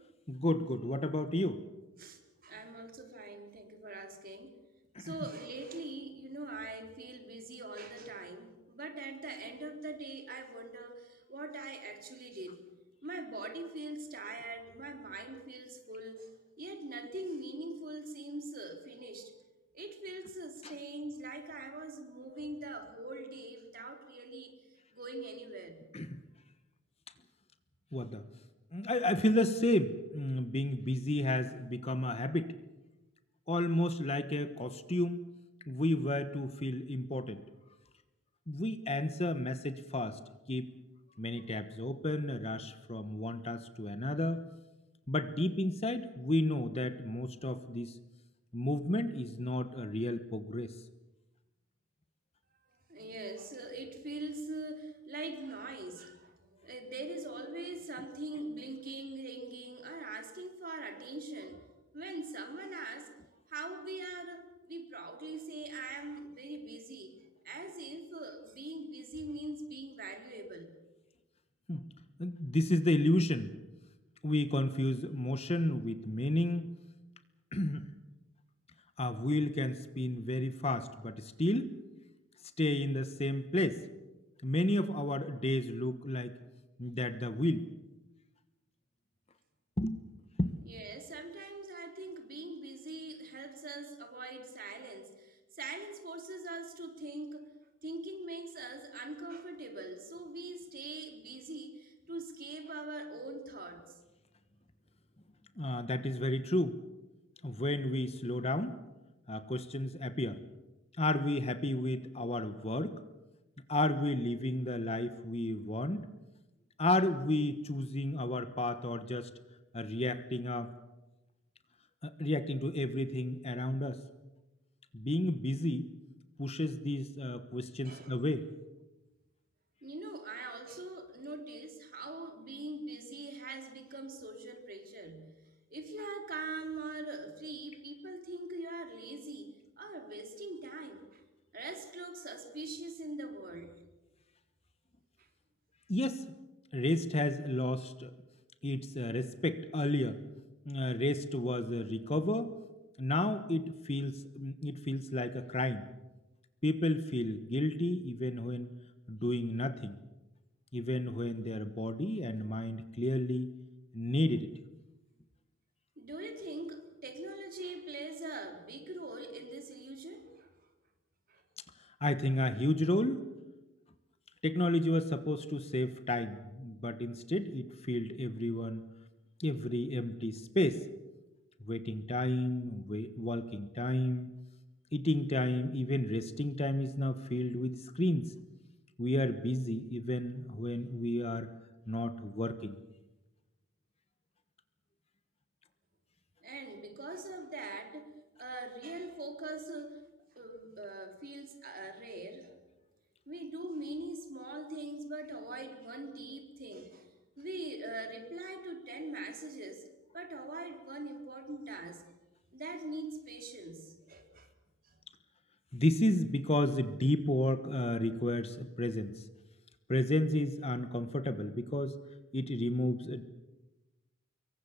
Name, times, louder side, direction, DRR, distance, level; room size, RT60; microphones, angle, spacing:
voice 1, 0.3-1.6 4.9-5.1 20.6-20.7 25.9-26.2 27.9-28.2 28.7-32.5 33.5-35.2 35.7-37.4 38.5-40.2 40.5-40.7 41.2-44.4 45.1-48.0 48.5-50.7 71.7-71.8 72.2-73.5 74.2-76.7 77.5-77.9 79.0-81.7 82.6-83.8 84.4-86.4 86.8-87.7 89.8-90.1 90.4-90.5 105.6-106.8 107.4-108.7 109.3-110.4 111.0-113.0 113.7-116.1 116.8-119.3 119.7-120.7 122.0-124.0 124.9-125.9 126.4-128.5 145.9-146.2 146.7-148.1 148.6-150.2 150.6-152.5 153.0-155.8 156.6-158.7 159.1-160.0 160.7-163.5 163.9-164.5 172.0-173.3 174.4-178.8 179.4-180.8 181.6-184.3 184.9-188.3 189.0-191.5 191.9-192.8 215.7-219.2 219.9-221.9 222.3-223.2, left 1 dB, 30° left, 12 dB, 1.2 m, -32 dB
voice 2, 2.0-4.6 5.0-12.6 13.0-16.3 16.6-19.3 19.7-24.5 24.9-25.9 52.9-61.6 61.9-63.1 63.5-67.1 67.4-70.7 90.7-97.5 97.8-103.9 127.8-128.2 129.8-135.3 135.7-141.2 141.5-143.7 166.0-170.5 171.3-171.4 196.4-198.1 198.4-200.0 200.4-202.6 203.3-207.1 207.4-209.8 210.1-212.0 212.5-214.5 214.8-214.9, right 2 dB, 40° right, 6 dB, 3.8 m, -43 dB
26.0 x 23.5 x 7.3 m, 1.0 s
head